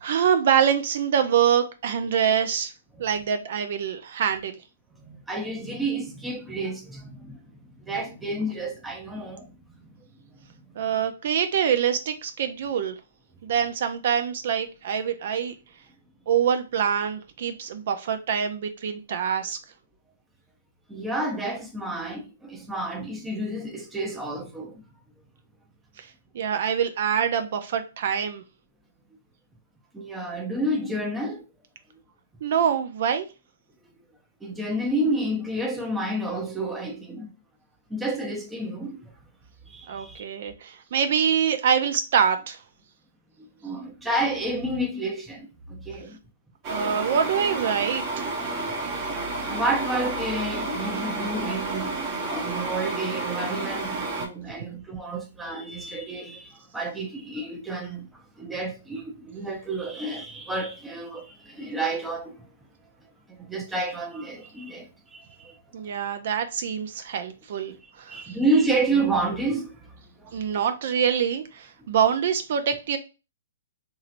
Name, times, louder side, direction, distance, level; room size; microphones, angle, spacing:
voice 1, 0.0-2.7 3.0-4.6 10.8-12.9 13.4-15.6 16.3-19.6 26.0-26.1 26.3-28.4 32.4-33.3 39.9-42.6 46.6-48.2 65.7-68.2 70.3-73.0, right 8 dB, 60° right, 0.4 m, -25 dB
voice 2, 5.0-7.4 7.8-9.5 20.9-24.8 29.9-31.4 34.4-37.3 37.9-39.1 39.7-40.2 43.6-46.2 49.5-62.5 63.4-65.6 68.1-69.8 70.2-70.4, right 2 dB, 10° right, 0.6 m, -30 dB
sound 1, 46.6-54.3, right 2 dB, 30° right, 0.9 m, -31 dB
3.0 x 2.7 x 2.5 m
hypercardioid pair, 140°, 0 cm